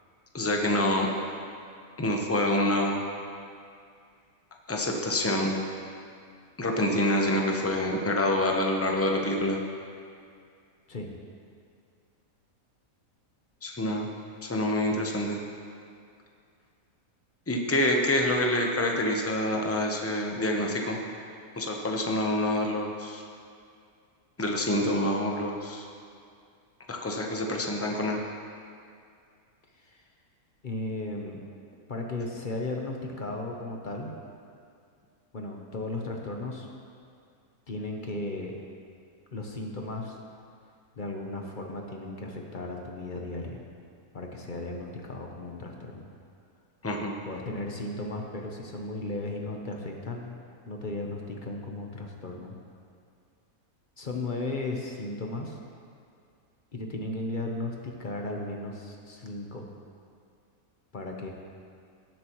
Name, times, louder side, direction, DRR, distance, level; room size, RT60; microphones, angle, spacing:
voice 1, 0.3-1.1 2.0-3.0 4.7-5.6 6.6-9.6 13.6-14.1 14.4-15.4 17.5-21.0 21.6-23.2 24.4-25.9 26.9-28.2 46.8-47.1, left 1 dB, 15° left, 1 dB, 0.7 m, -27 dB
voice 2, 30.6-31.4 31.9-34.1 35.3-36.7 37.7-38.6 39.3-40.2 41.0-43.6 44.1-46.1 47.2-50.3 50.7-52.6 54.0-55.6 56.7-59.7 60.9-61.3, left 2 dB, 40° left, 1 dB, 0.9 m, -35 dB
18.0 x 7.6 x 3.1 m, 2.3 s
omnidirectional pair, 1.5 m